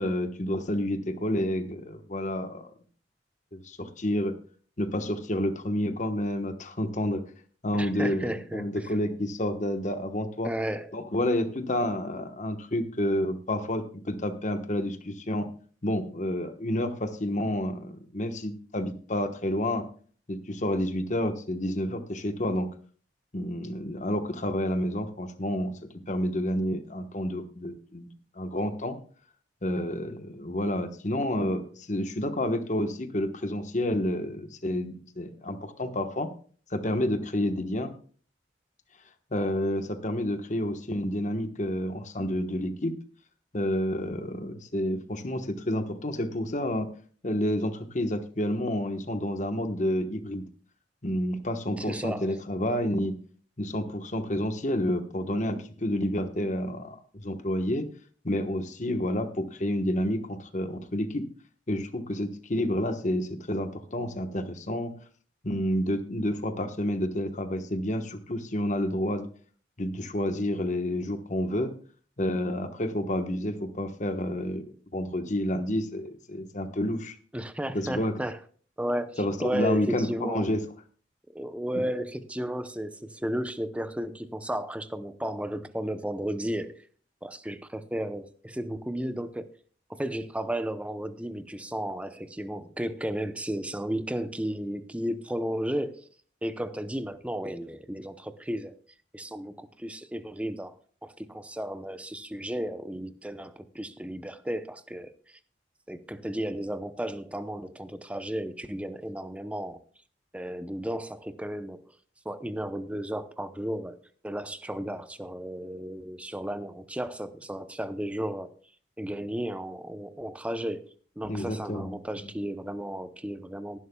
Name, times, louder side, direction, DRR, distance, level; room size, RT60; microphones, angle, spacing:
voice 1, 0.0-2.7 3.5-4.3 4.8-7.2 7.6-10.5 10.9-15.5 15.8-19.8 20.3-22.7 23.3-25.7 26.1-28.1 28.3-29.0 29.6-36.3 36.7-37.9 39.3-42.9 43.5-46.9 47.2-50.4 51.0-53.2 53.6-57.9 58.2-61.2 61.7-64.9 65.4-69.3 69.8-71.7 72.2-77.2 77.7-78.2 79.2-80.6 121.3-121.9, left 1 dB, 40° left, 8 dB, 1.2 m, -29 dB
voice 2, 7.7-8.8 10.4-10.9 51.8-52.4 77.3-78.4 78.8-80.5 81.3-86.9 87.2-89.5 89.9-96.1 96.4-98.8 99.1-100.7 101.0-105.4 105.9-109.8 110.3-111.9 112.2-118.5 119.0-123.8, right 1 dB, 5° right, 10 dB, 0.7 m, -34 dB
18.0 x 11.0 x 2.3 m, 0.43 s
head